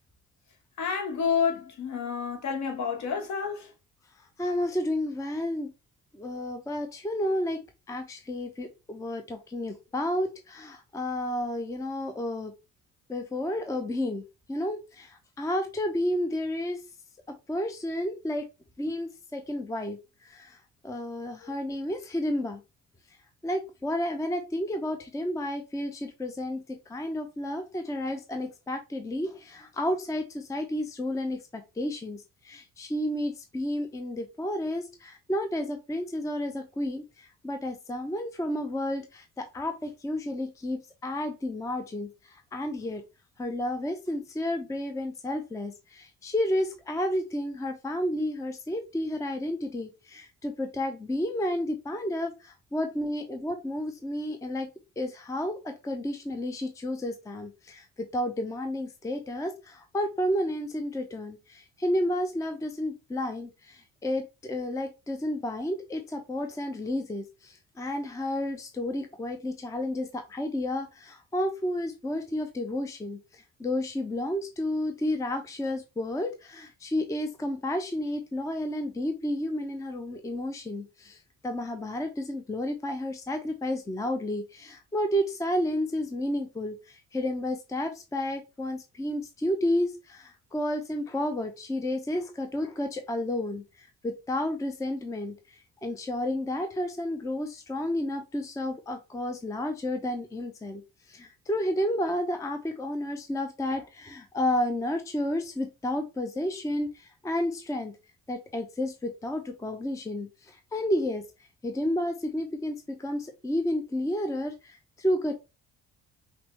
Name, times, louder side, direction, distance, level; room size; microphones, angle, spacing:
voice 1, 0.8-3.7, left 6 dB, 45° left, 1.3 m, -29 dB
voice 2, 4.4-5.7 6.1-7.6 7.9-12.5 13.1-14.2 14.5-16.8 17.5-18.5 18.8-20.6 20.8-22.6 23.4-43.0 43.4-54.7 55.0-81.2 81.4-100.8 101.1-107.9 108.3-111.2 111.6-115.4, left 1 dB, 10° left, 0.6 m, -31 dB
5.9 x 2.1 x 3.2 m
figure-of-eight pair, 50°, 39 cm